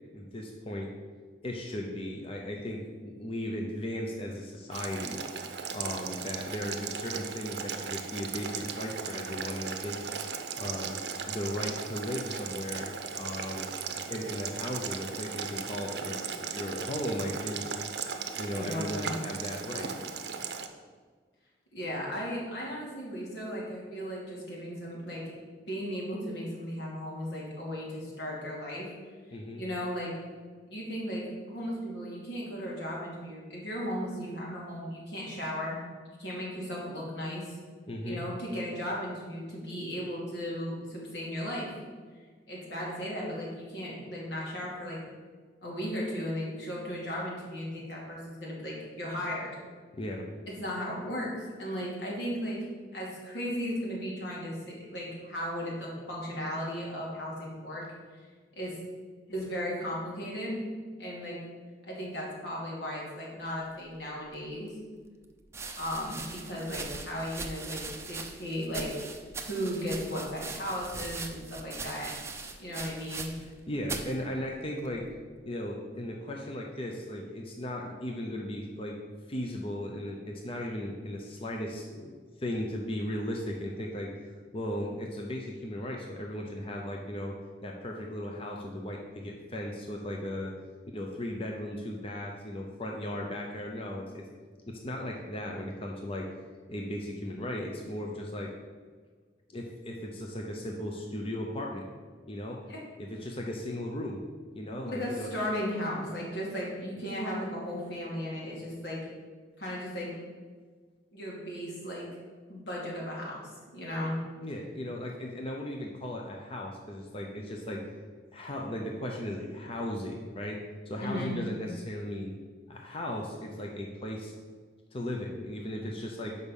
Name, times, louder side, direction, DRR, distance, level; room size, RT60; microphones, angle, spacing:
voice 1, 0.1-0.9 1.4-5.2 5.7-10.0 10.5-10.9 11.3-12.9 13.2-13.7 14.1-17.6 18.4-19.9 29.3-29.6 37.9-38.2 49.9-50.3 73.4-75.0 75.4-79.0 79.3-90.5 90.9-94.2 94.7-96.3 96.7-98.5 99.5-101.9 102.3-102.6 103.0-104.2 104.5-105.3 114.4-117.8 118.3-120.6 120.9-122.3 122.7-124.3 124.9-126.4, left 1 dB, 30° left, 0 dB, 0.7 m, -36 dB
Boiling, 4.7-20.7, right 6 dB, 65° right, 0.6 m, -37 dB
voice 2, 18.5-19.1 21.7-25.3 25.7-28.9 29.6-30.1 30.7-35.8 36.2-37.6 38.0-41.7 42.5-45.0 45.6-49.5 50.5-52.6 52.9-57.8 58.6-58.8 59.3-60.6 61.0-61.4 61.9-64.8 65.8-68.9 69.4-72.1 72.6-73.3 102.7-102.8 104.8-109.0 109.6-110.1 111.1-112.1 112.5-114.1 121.0-121.3, equal, 85° left, -4 dB, 2.5 m, -36 dB
sound 1, 64.4-64.5 65.5-73.6 73.8-74.2 74.9-75.3, right 4 dB, 15° right, 0.5 m, -40 dB
6.6 x 5.4 x 5.3 m, 1.5 s
head